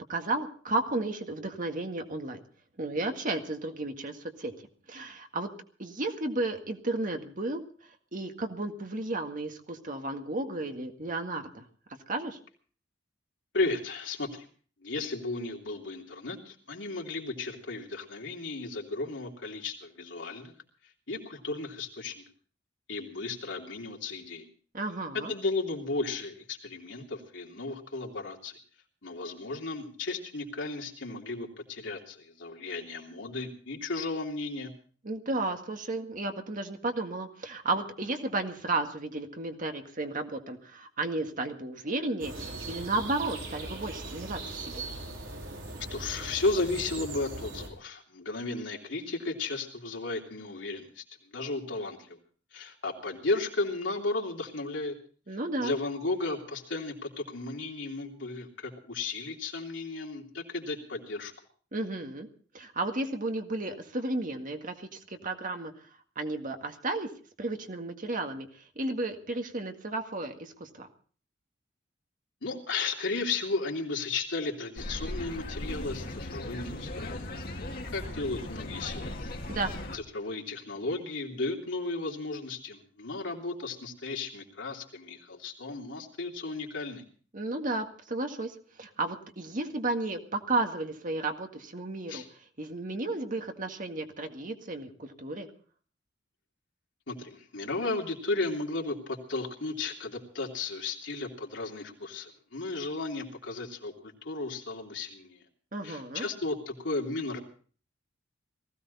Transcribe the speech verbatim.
показал, как он ищет вдохновение онлайн. Ну и общается с другими через соцсети. А вот если бы интернет был, и как бы он повлиял на искусство Ван Гога или Леонардо, расскажешь? Привет, смотри. Если бы у них был бы интернет, они могли бы черпать вдохновение из огромного количества визуальных и культурных источников и быстро обмениваться идеями. Ага, Это дало бы больше экспериментов и новых коллабораций, но, возможно, часть уникальности могли бы потеряться из-за влияния моды и чужого мнения. да, слушай, я об этом даже не подумала. А вот если бы они сразу видели комментарии к своим работам, они стали бы увереннее или наоборот, стали бы больше сомневаться в себе? Что ж, все зависело бы от отзывов. Мгновенная критика часто вызывает неуверенность, даже у талантливых. А поддержка, наоборот, вдохновляет. Ну да. Для Ван Гога постоянный поток мнений мог бы как усилить сомнения, так и дать поддержку. Мгм. А вот если бы у них были современные графические программы, они бы остались с привычными материалами или бы перешли на цифровое искусство? Ну, скорее всего, они бы сочетали традиционные материалы с цифровыми условиями, как делают многие сегодня. Да. Цифровые технологии дают новые возможности, но работа с настоящими красками и холстом остается уникальной. Ну да, соглашусь. А вот если бы они показывали свои работы всему миру, изменилось бы их отношение к традициям и культуре? Смотри, мировая аудитория могла бы подтолкнуть к адаптацию стиля под разные вкусы, но и желание показать свою культуру стало бы сильнее. Ага. Часто вот такой обмен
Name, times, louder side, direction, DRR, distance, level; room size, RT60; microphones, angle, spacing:
voice 1, 0.1-2.4 2.8-5.5 5.8-7.6 8.1-11.7 12.1-12.4 24.7-25.3 35.0-44.9 55.3-55.7 61.7-62.3 62.5-65.7 66.2-67.1 67.4-68.5 68.8-70.9 79.5-79.7 87.3-92.2 92.6-95.5 105.7-106.3, right 2 dB, 45° right, 5 dB, 1.8 m, -33 dB
voice 2, 13.5-14.5 14.8-20.5 21.1-22.2 22.9-24.4 25.1-28.5 29.0-34.7 45.9-51.0 51.3-52.2 52.5-54.9 55.6-61.3 72.4-77.3 77.9-79.1 79.9-87.0 92.1-92.2 97.1-105.4 105.8-107.4, left 3 dB, 80° left, 0 dB, 3.1 m, -34 dB
sound 1, 42.2-47.7, right 2 dB, 85° right, 4.3 m, -40 dB
sound 2, 74.8-80.0, left 1 dB, 55° left, 2.0 m, -38 dB
19.0 x 16.0 x 4.1 m, 0.43 s
head